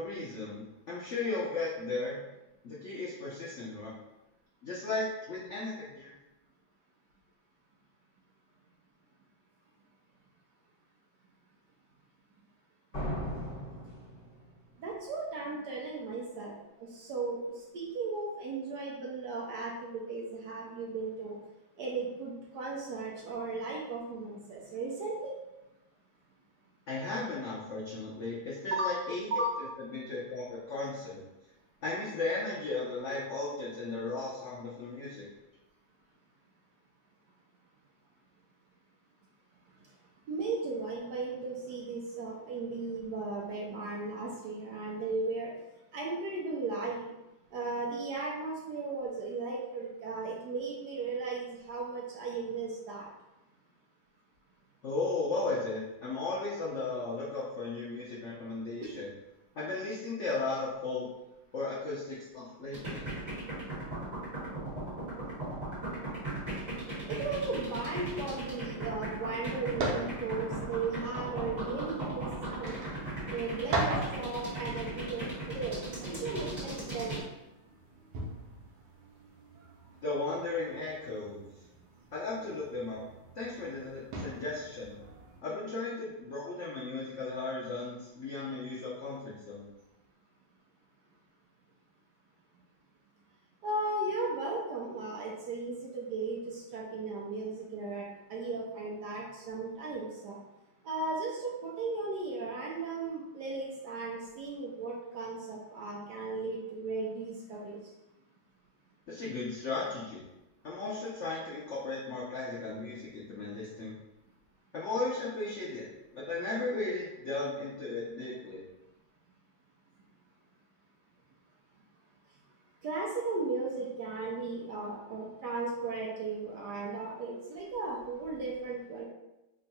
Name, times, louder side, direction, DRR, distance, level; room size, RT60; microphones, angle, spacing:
voice 1, 0.0-2.2 2.6-3.9 4.6-6.1 26.9-29.3 29.9-31.3 31.8-35.3 54.8-59.1 59.5-61.1 61.5-63.0 80.0-81.5 82.1-83.0 83.3-84.9 85.4-89.7 109.1-110.2 110.6-113.9 114.7-115.9 116.1-118.6, left 3 dB, 80° left, -6 dB, 0.6 m, -36 dB
sound 1, 12.9-14.7, equal, 30° left, 1.2 m, -37 dB
voice 2, 14.8-16.5 16.8-21.4 21.8-25.3 28.7-29.0 29.3-29.6 40.3-45.5 45.9-47.1 47.5-53.1 67.1-72.8 73.3-77.2 93.6-100.4 100.8-107.8 122.8-129.0, right 3 dB, 70° right, -2 dB, 1.0 m, -36 dB
sound 2, 62.7-77.2, right 2 dB, 25° right, 1.3 m, -37 dB
sound 3, 67.9-85.4, right 2 dB, 85° right, 1.5 m, -41 dB
3.7 x 2.3 x 4.0 m, 0.96 s
omnidirectional pair, 2.2 m